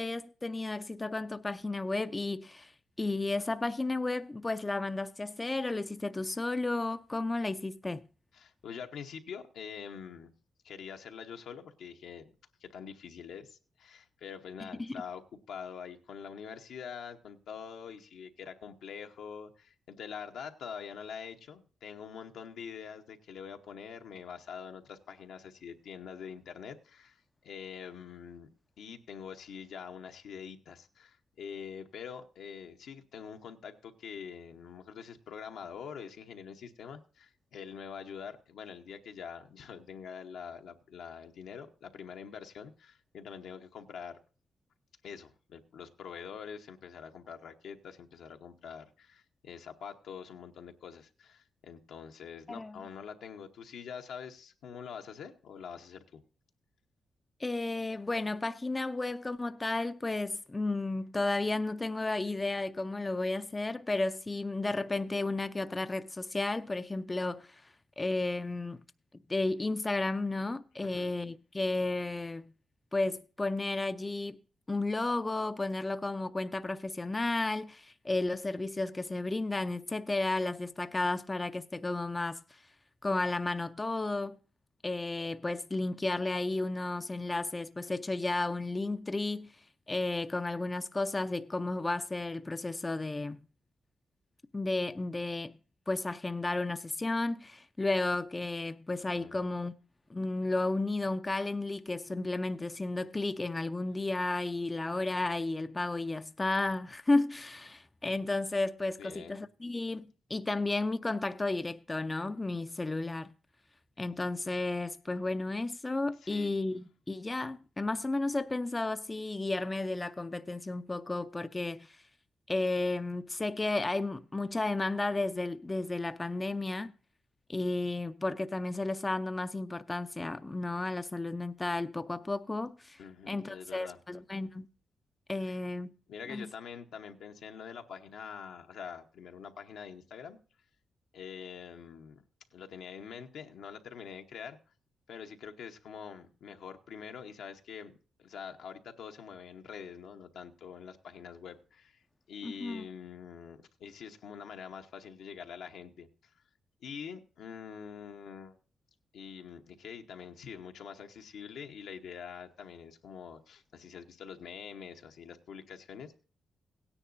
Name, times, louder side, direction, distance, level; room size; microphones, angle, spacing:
voice 1, 0.0-2.7 3.0-8.0 14.6-15.0 52.5-52.7 57.4-67.6 68.0-68.8 69.1-72.5 72.9-74.4 74.7-82.6 83.0-84.4 84.8-89.5 89.9-93.4 94.5-95.5 95.9-99.7 100.1-113.3 114.0-122.0 122.5-126.9 127.5-133.0 133.3-134.7 135.3-135.9 136.3-136.5 152.4-152.9, left 2 dB, 25° left, 0.4 m, -33 dB
voice 2, 8.3-10.3 10.6-12.3 12.6-15.2 15.5-28.5 28.8-44.2 45.0-56.2 70.8-71.2 99.1-99.5 109.0-109.4 116.2-116.5 133.0-134.0 135.4-135.6 136.1-140.4 141.1-142.2 142.5-144.6 145.1-147.9 148.2-152.0 152.3-156.1 156.8-158.6 159.1-166.2, left 7 dB, 85° left, 0.9 m, -45 dB
16.5 x 9.9 x 2.6 m
cardioid pair, 65°, 0 cm